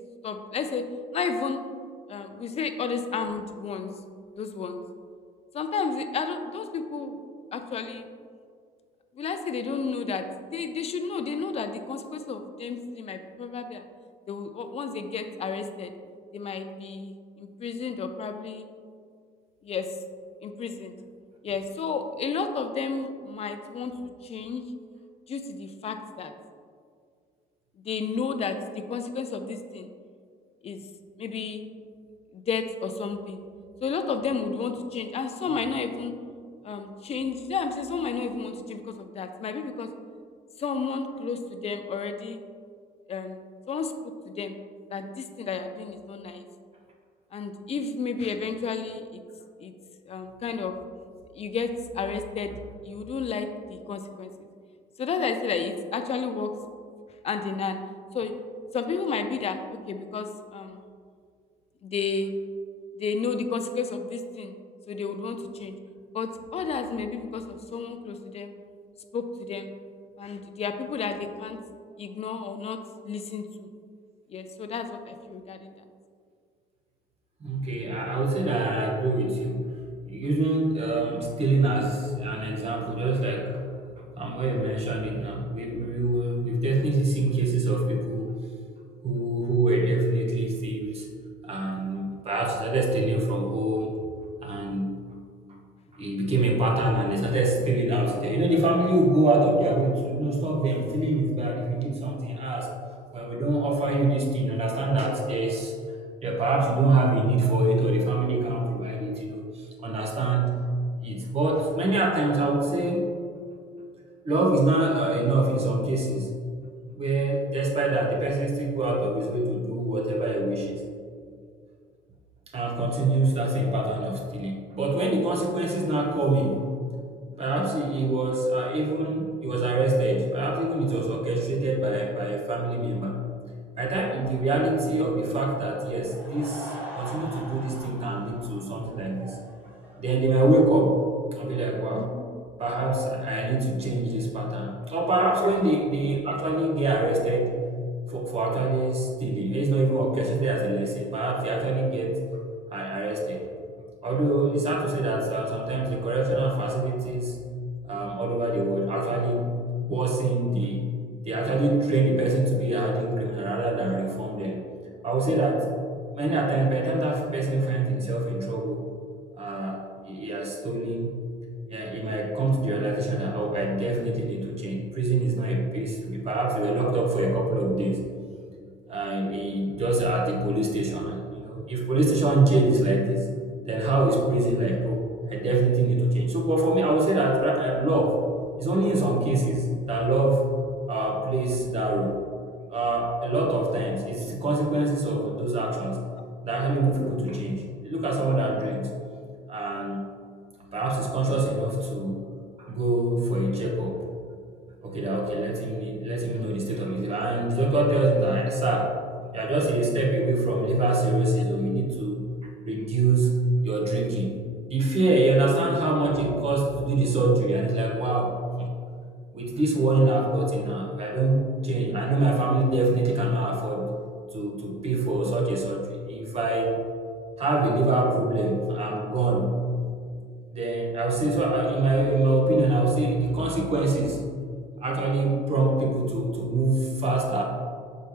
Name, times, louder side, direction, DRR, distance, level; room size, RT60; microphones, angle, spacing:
voice 1, 0.2-0.8 1.1-1.6 2.1-3.9 4.3-4.8 5.5-7.2 7.5-8.1 9.1-10.2 10.5-13.8 14.3-15.9 16.3-18.7 19.6-19.9 20.4-20.9 21.4-23.9 24.2-24.6 25.3-26.3 27.8-29.9 30.6-30.8 31.2-31.6 32.3-33.4 33.8-36.1 36.6-39.9 40.6-42.4 43.1-43.4 43.7-43.9 44.3-44.5 44.9-46.4 47.3-49.2 49.6-49.7 50.1-50.8 51.4-52.5 52.8-54.3 55.0-56.5 57.2-57.8 58.1-58.3 58.7-60.8 61.8-62.3 62.9-64.5 64.9-65.8 66.1-68.5 69.1-69.7 70.2-71.6 72.0-72.8 73.0-73.7 74.3-75.7 128.7-128.8 130.3-130.4 133.9-134.4 141.9-142.3 145.4-145.7 176.8-176.9 211.4-211.5 215.5-215.7, left 5 dB, 35° left, 8 dB, 0.5 m, -32 dB
voice 2, 77.4-79.6 80.0-83.6 84.2-88.3 89.0-91.1 91.4-93.9 94.4-95.0 95.9-102.7 103.1-105.7 106.2-110.7 111.0-113.1 114.2-116.3 117.0-120.8 122.5-126.7 127.4-133.2 133.8-139.4 140.0-140.9 141.3-142.1 142.6-147.6 148.1-152.2 152.7-153.4 154.0-157.4 157.8-159.5 159.8-160.8 161.2-164.6 165.0-165.7 166.1-168.8 169.4-171.2 171.7-178.0 178.9-183.3 183.7-188.2 188.6-190.5 190.9-192.2 192.7-196.0 196.4-198.9 199.5-200.1 200.7-202.2 202.6-204.0 204.8-209.0 209.3-214.3 214.7-218.7 219.3-223.9 224.3-226.8 227.4-229.6 230.5-234.2 234.8-237.4, right 2 dB, 40° right, 0 dB, 1.1 m, -25 dB
Laughter / Crowd, 136.0-140.4, equal, 10° right, 1.5 m, -41 dB
6.7 x 4.4 x 3.3 m, 2.1 s
cardioid pair, 110°, 17 cm